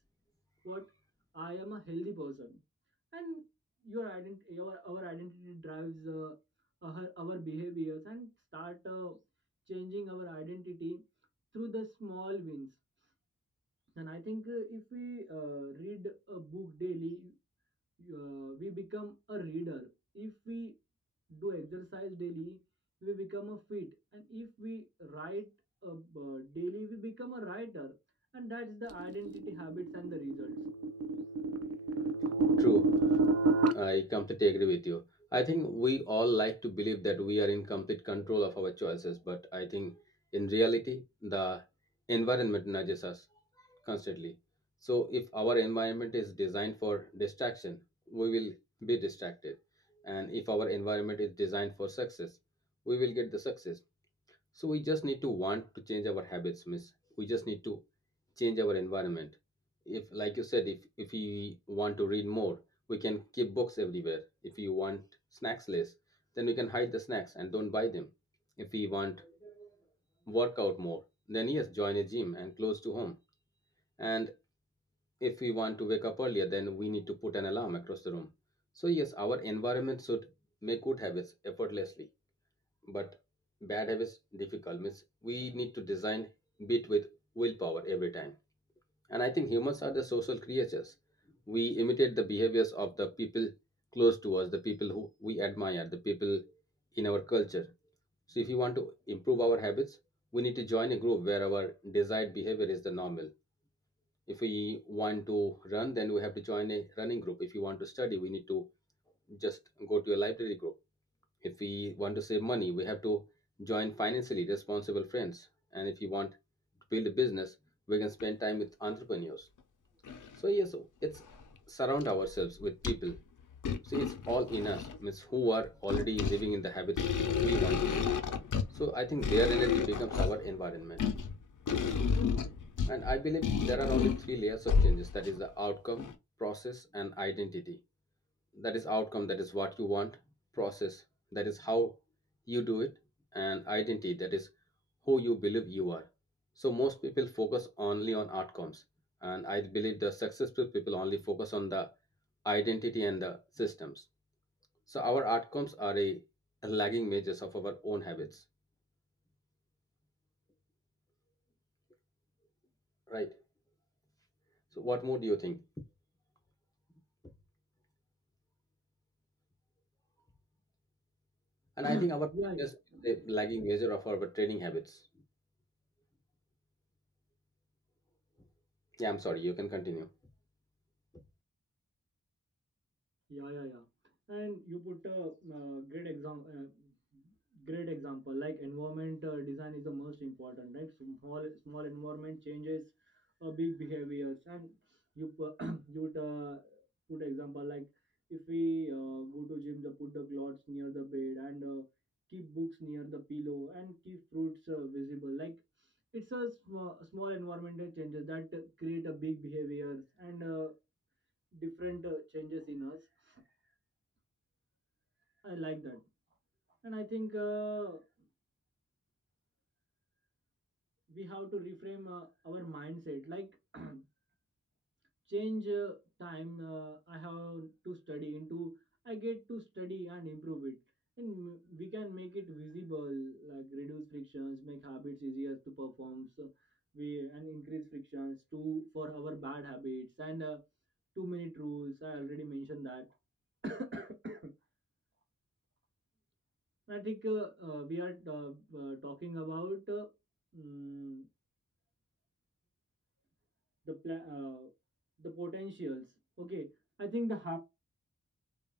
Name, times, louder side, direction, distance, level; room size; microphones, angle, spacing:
voice 1, 1.3-2.6 3.1-3.4 3.8-6.4 6.8-9.2 9.7-11.0 11.5-12.7 14.0-17.3 18.0-19.9 20.1-20.7 21.3-22.6 23.0-25.5 25.8-27.9 28.3-30.6 171.8-172.6 172.9-173.1 183.3-183.9 184.3-192.8 193.4-194.7 195.2-196.8 197.1-197.9 198.3-201.8 202.3-205.5 206.1-210.7 211.5-213.0 213.3-213.4 215.4-216.0 216.8-218.0 221.1-223.5 223.7-224.0 225.3-228.7 229.0-230.8 231.2-236.5 236.9-240.6 241.2-243.1 243.6-244.5 246.9-250.1 250.5-251.3 253.8-254.7 255.2-256.1 256.4-256.7 257.0-257.6, right 1 dB, 40° right, 1.0 m, -41 dB
sound 1, 29.0-33.7, right 3 dB, 55° right, 0.4 m, -29 dB
voice 2, 33.7-35.0 35.3-39.9 40.3-41.6 42.1-43.3 43.9-44.3 44.8-47.8 48.1-48.5 48.8-49.5 50.0-52.3 52.9-53.8 54.6-56.9 57.2-57.8 58.4-59.3 59.9-62.6 62.9-65.0 65.4-65.9 66.4-68.1 68.6-69.7 70.3-71.0 71.3-73.2 74.0-74.3 75.2-78.3 78.8-80.3 80.6-82.1 82.9-83.1 83.6-86.3 86.6-87.1 87.4-88.3 89.1-90.9 91.5-93.5 93.9-96.4 96.9-97.7 98.3-100.0 100.3-103.3 104.3-108.6 109.3-110.7 111.4-113.3 113.6-115.5 115.7-116.4 116.9-117.5 117.9-119.5 120.4-121.2 121.7-123.2 123.8-127.1 127.4-128.1 128.7-131.0 132.9-136.1 136.4-137.8 138.5-140.2 140.5-141.0 141.3-141.9 142.5-142.9 143.3-144.5 145.1-146.1 146.6-148.8 149.2-151.9 152.4-154.0 154.9-156.2 156.6-158.4 163.1-163.4 164.8-165.6 171.8-172.3 172.6-172.7 173.0-175.0 179.0-180.1, right 1 dB, 10° left, 0.4 m, -33 dB
Monster belches + watery belches, 118.2-118.3 118.9-119.0 120.1-120.4 121.1-121.6 122.0-122.1 122.4-123.2 123.5-125.1 125.6-135.4 136.0-136.1, left 6 dB, 80° left, 0.5 m, -31 dB
3.3 x 2.1 x 2.3 m
wide cardioid pair, 55°, 30 cm